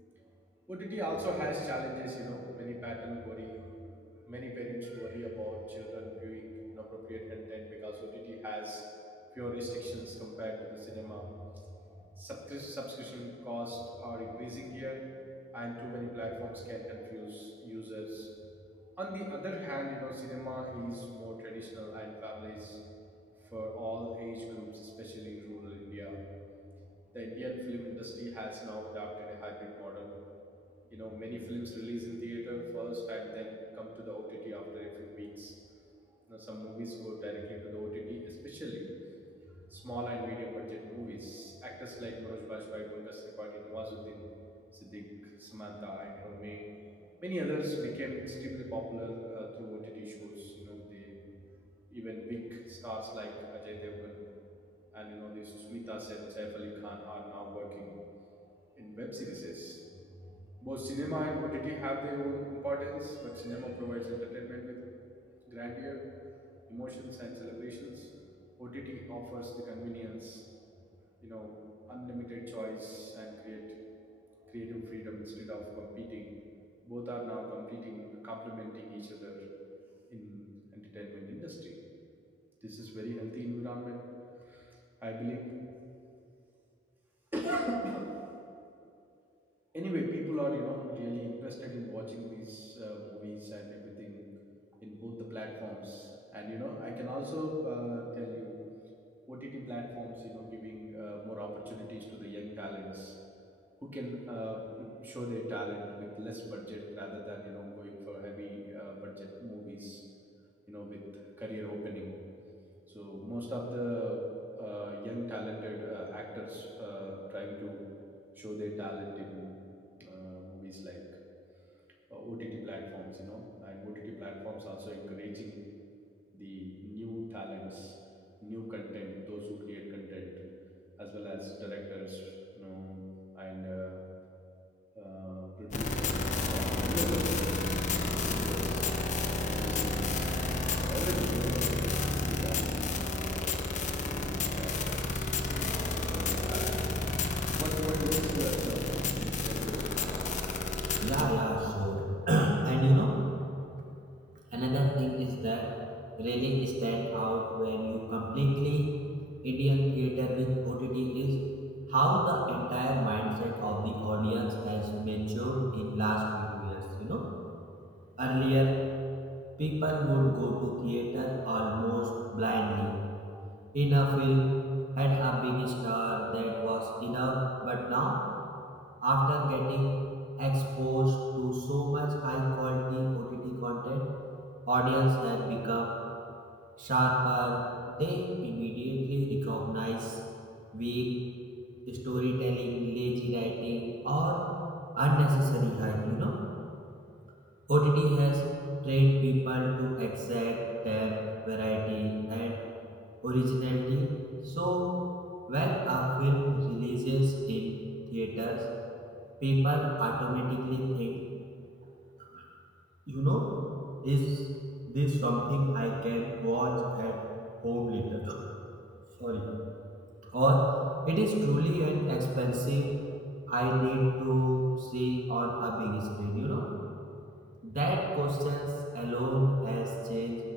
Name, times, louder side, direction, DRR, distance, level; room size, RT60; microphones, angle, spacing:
voice 1, 0.7-4.0 4.2-8.9 9.3-15.3 15.5-18.3 19.0-22.8 23.4-26.6 27.1-30.1 30.9-35.5 36.3-38.9 39.6-44.2 44.8-46.7 47.2-51.3 51.9-54.2 54.9-57.9 58.4-58.5 58.7-64.8 65.5-66.1 66.7-68.2 68.6-70.5 71.2-73.6 74.4-76.3 76.8-79.5 80.1-80.5 80.7-81.7 82.6-84.0 84.5-84.7 85.0-85.5 87.3-88.1 89.7-94.3 94.8-98.6 99.3-103.1 103.8-110.0 110.7-111.0 111.4-112.1 112.9-114.2 114.6-117.8 118.3-119.5 120.0-121.0 122.1-125.6 126.3-127.9 128.4-130.3 131.0-133.0 133.3-134.0 134.9-138.9 139.4-140.3 140.8-143.5 143.8-146.8 147.6-150.5, equal, 10° right, -4 dB, 2.8 m, -40 dB
sound 1, 135.7-151.2, left 3 dB, 45° left, 1.0 m, -31 dB
voice 2, 151.0-153.2 154.5-155.7 156.2-158.9 159.4-161.4 161.9-167.3 168.2-168.8 169.6-173.0 173.7-174.5 175.0-178.2 179.0-180.0 180.4-184.1 184.7-185.9 186.8-190.2 190.7-191.1 191.9-194.5 194.9-196.4 197.7-198.5 198.8-202.6 203.2-204.1 204.4-204.9 205.5-207.8 208.1-208.7 209.4-211.2 212.2-212.4 213.1-213.5 214.0-214.5 214.9-217.2 217.6-218.4 219.2-219.5 220.3-220.7 221.1-223.0 223.5-226.7 227.6-230.4, right 1 dB, 50° right, -2 dB, 2.4 m, -29 dB
19.0 x 10.5 x 7.1 m, 2.6 s
head